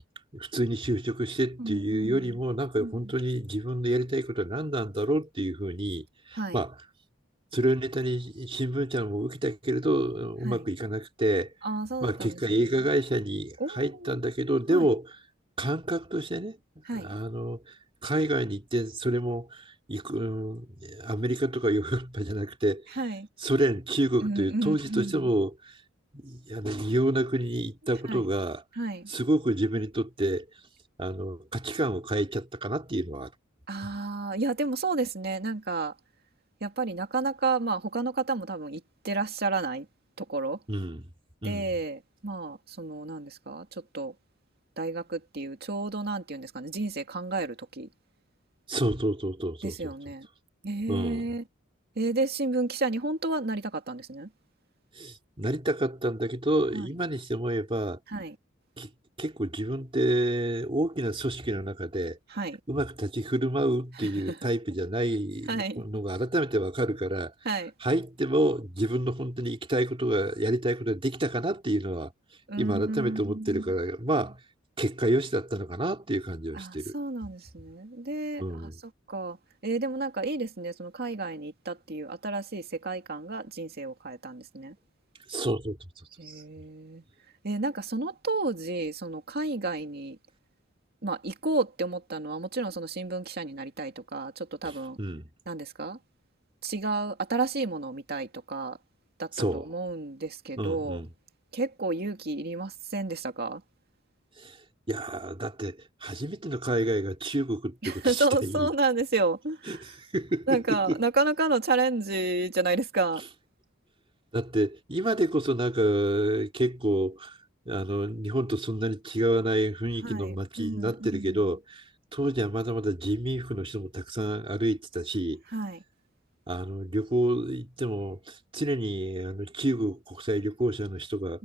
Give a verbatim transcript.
普通に就職してっうんていうよりうんも、なんか本当うんに自分のやりたいことは何なんだろうっていうふうに、はい。まあ、それをネタに新聞社も受けたけれど、うはい。まくいかなくて、ああ、そうまあ、だったん結果映ですね。画会社にお入ったんだけど、ではい。も感覚としてね、はい。あの、海外に行って、それも行く、うん、アメリカとかヨーロッパじゃなくて、はい。ソ連、中国といううんうん当時としてうん。もあの異様な国に行ったこはい。とが、はい。すごく自分にとってあの価値観を変えちゃったかなっていうのはある。ああ、いや、でもそうですね。なんか、やっぱりなかなか、まあ、他の方も多分行ってらっしゃらないところうん。うん。で、まあ、その、何ですか、ちょっと、大学っていう、ちょうどなんていうんですかね、人生考える時そうそうそうそうでそうそうそすよね。えう。うん。ええーで、新聞記者に本当はなりたかったんですね。なりたかったんだけど、はい。今にして思えば、はい。き結構自分って大きな組織の中ではい。うまく立ち振る舞うっていうタイプじゃないはい。のが改めてわかるから、はい。入っても自分の本当に行きたいことが、やりたいことができたかなっていうのは、うー今改めて思ってるかん。ら、まあ、結果良しだったのかなっていう感じはしあ、てる。そうなんですね。で、あ、うん。そっか。えーでもなんかいいですね。その海外に行ったっていう新しい世界観が人生を変えたんですね。そうそうそうそうへそえ。えーなんかその当時、その海外に、まあ、行こうって思ったのはもちろんその新聞記者になりたいとか、ちょっと多分、う。うん。何ですか、違う新しいものを見たいとかだったとそ思うんですけう。うんうど、ん。結構勇気いりませんでしたか？ いやー、だって初めての海外が中国ってこと自そう、そう体 なんですよ。なんか、なかなかのチャレンジじゃないですか。だって今でこそなんか結構あの日本とそんなに違わない雰囲気のはい。うんう街になってるけん。ど、当時はまだまだ人民服の人もたくさん歩いてたし、はい。あの旅行行っても常にあの中国国際旅行者の人が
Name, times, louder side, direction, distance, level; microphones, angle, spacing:
voice 1, 0.3-6.7 7.5-11.5 12.0-15.2 15.6-16.6 16.9-17.8 18.0-23.0 23.4-25.8 26.1-28.6 29.1-30.5 31.0-33.3 40.7-41.1 41.4-41.7 48.7-49.9 50.9-51.3 55.0-58.0 58.8-58.9 59.2-62.2 62.7-67.3 67.8-72.1 72.6-74.4 74.8-77.0 78.4-78.8 85.3-85.8 86.2-86.4 94.6-95.3 99.3-99.6 100.6-101.1 104.4-104.6 104.9-108.7 109.7-111.0 114.3-117.4 117.7-121.8 122.1-125.4 126.5-131.4, right 1 dB, 25° right, 2.5 m, -29 dB
voice 2, 1.6-2.4 2.8-2.9 6.3-6.6 10.4-10.6 11.6-12.6 13.6-14.2 14.7-14.9 16.9-17.1 23.0-23.3 24.2-25.3 28.1-28.3 28.8-29.1 33.7-35.9 36.6-39.9 40.2-40.6 41.4-44.1 44.8-47.9 49.6-50.3 50.6-51.4 52.0-54.3 56.7-56.9 58.1-58.4 62.3-62.6 64.0-64.4 65.5-65.8 67.5-67.7 72.5-73.7 76.5-78.4 79.1-79.4 79.6-84.7 86.2-87.0 87.4-90.2 91.0-95.0 95.5-96.0 96.6-98.8 99.2-101.0 101.5-103.6 107.8-109.8 110.5-113.2 120.0-121.5 125.5-125.8, right 3 dB, 55° right, 2.1 m, -31 dB
head